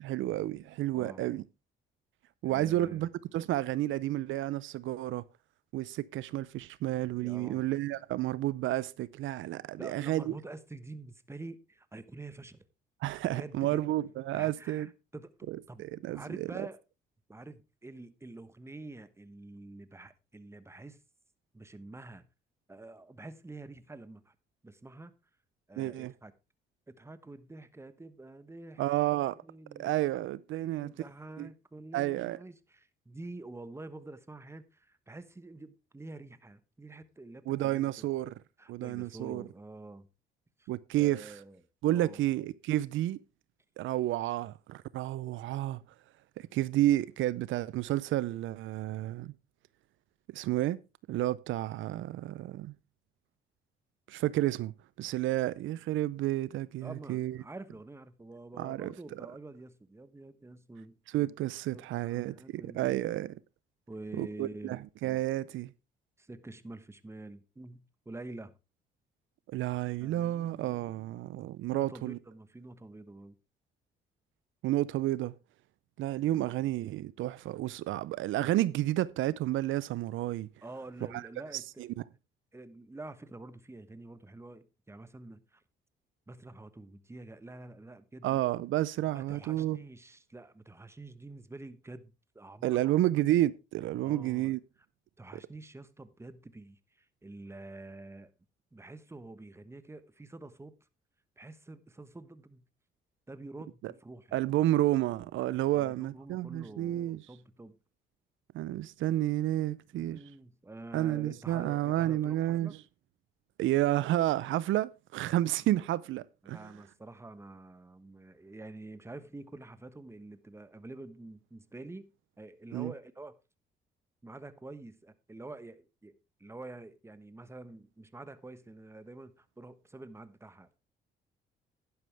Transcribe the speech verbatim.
حلوة أوي، حلوة اه أوي. وعايز أقول لك يعني. برضه كنت بسمع أغاني القديمة اللي هي أنا السيجارة والسكة شمال في شمال واليمين اه واللي هي مربوط بأستك. لا لا، دي لا لا، أغاني. مربوط استك دي بالنسبه لي ايقونيه فشل بجد. مربوط يعني بأستك طب وسط طب ناس عارف بقى، بلاستيك. عارف ال- الاغنيه اللي بح اللي بحس بشمها، آه، بحس ليها ريحه لما بسمعها. آه، إيه. اضحك اضحك والضحكه تبقى ضحكه آه. تاني، أيوه الدنيا بتك... وتعال كلنا أيوه. نعيش. دي والله بفضل اسمعها احيانا، بحس دي- ليها ريحه، دي ريحه اللي هي بتاعت الناس ال- وديناصور ديناصور. وديناصور اه. والكيف. اه بقول لك اه. ايه، الكيف دي روعة، روعة. الكيف دي كانت بتاعت مسلسل آه، اسمه ايه اللي هو بتاع آه، مش فاكر اسمه، بس اللي هي يخرب بيتك اه، يا ما كيف. عارف الاغنيه، عارف هو- هو برضه عرفت. بتاع ابيض يسود، يا ابيض يا اسود. سوى قصة قصة حياتي، ايوه حياتي. أيوة. وكل حكاياتي. وسكة شمال في شمال. وليلى. ليلى. اه نقطة مراته ال- بيضاء، ما في نقطة بيضاء برضه. ونقطة بيضاء. لا ليهم اغاني تحفه، وس... الاغاني الجديده بتاعتهم بقى اللي هي ساموراي اه لا وعلى لا باب لا، الت- السيما. لا على فكرة برضه في أغاني برضه حلوة، يعني مثلا بس لا هواتوتي يا جا- لا لا لا بجد. اه بس راح ما واتوه. توحشنيش، لا ما توحشنيش دي بالنسبة لي بجد أعماق الالبوم أعماق. الجديد، الالبوم اه الجديد. توحشنيش يا اسطى بجد بي ال بحسه هو بيغنيها كده في صدى صوت، بحس صدى صوت ده, ده بيرد ده في روحي. البوم روما، اه اللي اه هو ما البوم روما كله توحشنيش. توب توب. انا مستني ليه كتير. مم. انا آه انت ح... لسه انت اواني حضرت ما لهم حفلة؟ جاش. يا ها حفله خمسين حفله. لا انا الصراحة انا م- يعني مش عارف ليه كل حفلاتهم اللي بتبقى افيلبل بالنسبة لي، آه، اللي هو مم. اللي هو ميعادها كويس، اللي هو ي- ي- اللي هو يعني يعني مثلا مش ميعادها كويس، لان انا دايما بروح بسبب الميعاد بتاعها.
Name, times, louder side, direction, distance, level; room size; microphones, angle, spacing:
voice 1, 0.0-1.4 2.4-5.2 5.7-10.3 13.0-14.9 15.5-16.7 25.8-26.1 28.8-29.4 29.8-30.9 31.4-31.5 31.9-32.4 37.5-38.3 38.7-39.4 40.7-41.3 41.8-43.2 43.8-45.8 46.4-49.3 50.3-50.8 51.1-52.7 54.1-57.4 58.6-58.9 61.1-63.4 64.2-65.7 69.5-72.2 74.6-75.3 76.0-80.5 81.1-81.2 81.5-81.9 88.2-89.8 92.6-94.6 103.8-103.9 104.3-107.2 108.5-110.2 110.9-112.8 113.6-116.7 122.7-122.9, right 14 dB, 80° right, 0.5 m, -31 dB
voice 2, 2.4-3.1 7.2-7.7 9.8-12.7 13.3-13.8 14.3-15.8 16.1-16.8 17.3-21.0 21.5-22.2 22.7-24.3 24.6-25.1 25.7-26.3 26.9-28.8 29.4-30.2 30.5-38.1 38.6-40.1 40.6-41.6 41.9-42.2 56.8-61.0 61.7-63.0 63.9-64.8 66.2-68.5 70.0-70.9 71.7-73.4 80.6-81.9 82.5-85.6 86.3-88.4 89.1-92.9 94.0-94.5 95.2-98.3 98.7-100.7 101.4-102.6 103.3-104.4 105.7-107.8 109.9-112.8 115.7-115.8 116.4-122.1 122.4-123.4 124.2-130.8, right 2 dB, 15° right, 1.1 m, -47 dB
11.0 x 10.5 x 3.4 m
cardioid pair, 90°, 20 cm